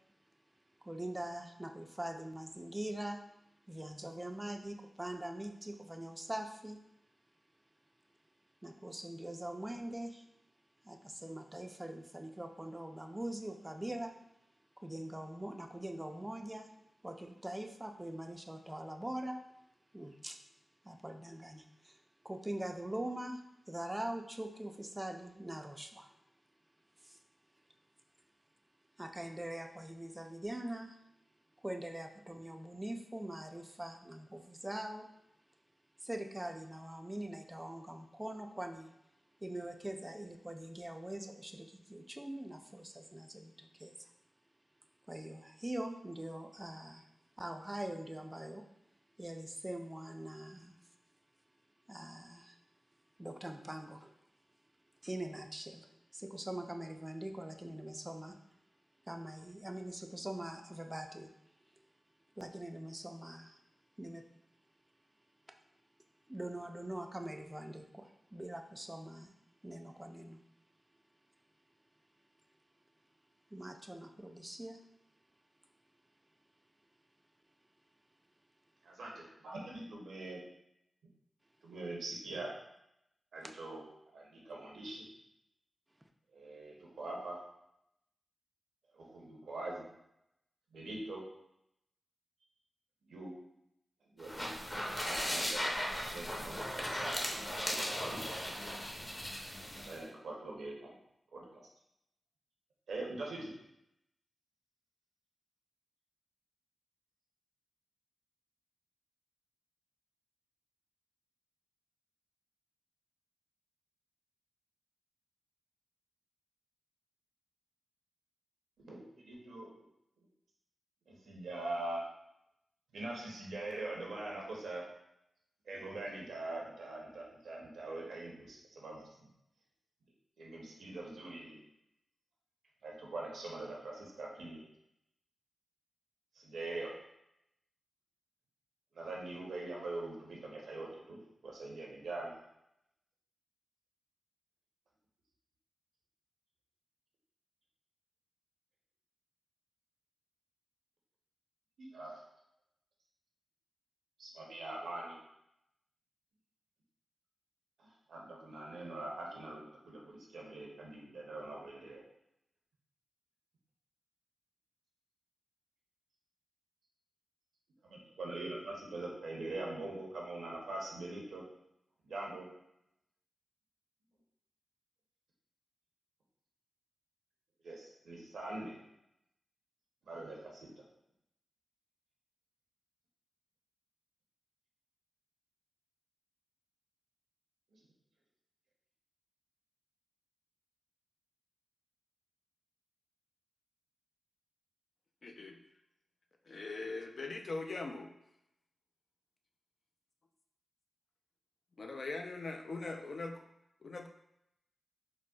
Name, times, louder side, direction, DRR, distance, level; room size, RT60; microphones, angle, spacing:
voice 1, 0.8-3.2 3.7-6.8 8.6-10.3 10.8-14.1 14.8-16.7 17.0-19.4 19.9-20.4 20.8-21.9 22.2-23.4 23.7-26.1 27.0-27.2 29.0-31.0 31.6-35.1 36.0-38.9 39.4-44.1 45.1-47.0 47.4-48.6 49.2-50.8 51.9-52.6 53.2-54.1 55.0-58.4 59.1-61.3 62.4-63.6 64.0-64.2 66.3-69.3 69.6-70.4 73.5-74.8, right 1 dB, 15° right, 5 dB, 0.3 m, -43 dB
voice 2, 79.4-80.4 81.6-82.5 83.3-83.8 84.1-85.1 86.3-87.4 88.9-89.9 90.7-91.2 93.0-93.4 94.1-95.7 96.1-98.7 99.8-100.9 101.3-101.6 102.9-103.5 118.8-119.7 121.1-122.0 122.9-124.8 125.7-129.3 130.4-131.6 132.8-134.6 136.3-137.0 138.9-142.4 151.8-152.2 154.2-155.2 157.8-162.0 167.8-171.5 172.0-172.4 177.6-178.7 180.1-180.7, right 2 dB, 90° right, -2 dB, 0.7 m, -43 dB
sound 1, 94.2-100.0, equal, 25° left, 0.7 m, -37 dB
voice 3, 195.2-195.6 196.5-198.1 201.8-203.4 203.8-204.1, left 3 dB, 60° left, 4 dB, 0.3 m, -41 dB
4.0 x 2.1 x 2.3 m, 0.81 s
cardioid pair, 50°, 0 cm